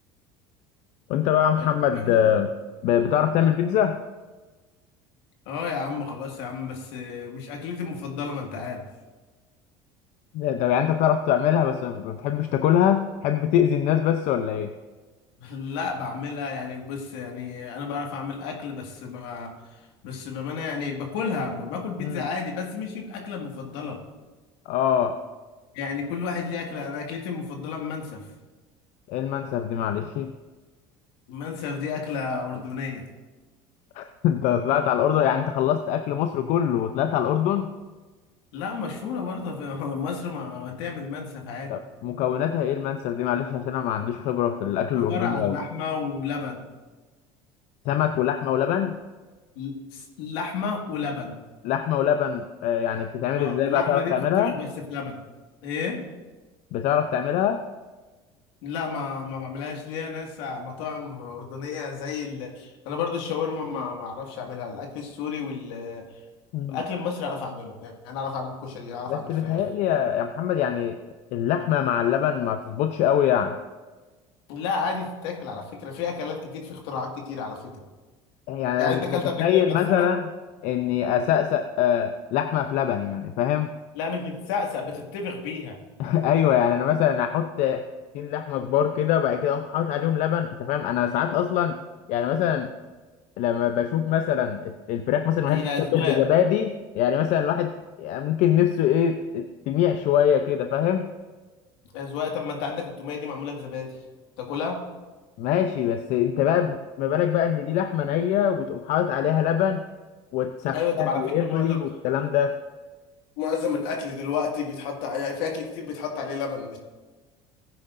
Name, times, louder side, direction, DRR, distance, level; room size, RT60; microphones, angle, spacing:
voice 1, 1.1-2.5 2.8-4.0 10.3-14.7 22.0-22.3 24.7-25.1 29.1-30.3 34.0-37.7 41.7-45.6 47.8-48.9 51.6-54.5 56.7-57.6 66.5-66.8 69.1-71.0 71.3-73.6 78.5-80.2 80.6-83.7 86.0-87.8 88.1-91.8 92.1-92.7 93.4-101.1 105.4-109.9 110.3-112.5, left 9 dB, 65° left, 7 dB, 0.7 m, -23 dB
voice 2, 5.5-8.8 15.4-19.6 20.0-24.0 25.7-28.2 31.3-33.0 38.5-41.8 45.0-46.6 49.6-51.4 53.4-55.2 55.6-56.0 58.6-66.1 66.7-69.6 74.5-77.9 78.8-80.1 84.0-85.8 95.5-96.2 101.9-103.9 104.4-104.8 110.7-111.8 113.4-116.8, left 5 dB, 80° left, 1 dB, 2.1 m, -31 dB
16.0 x 9.7 x 2.7 m, 1.3 s
supercardioid pair, 105°, 13 cm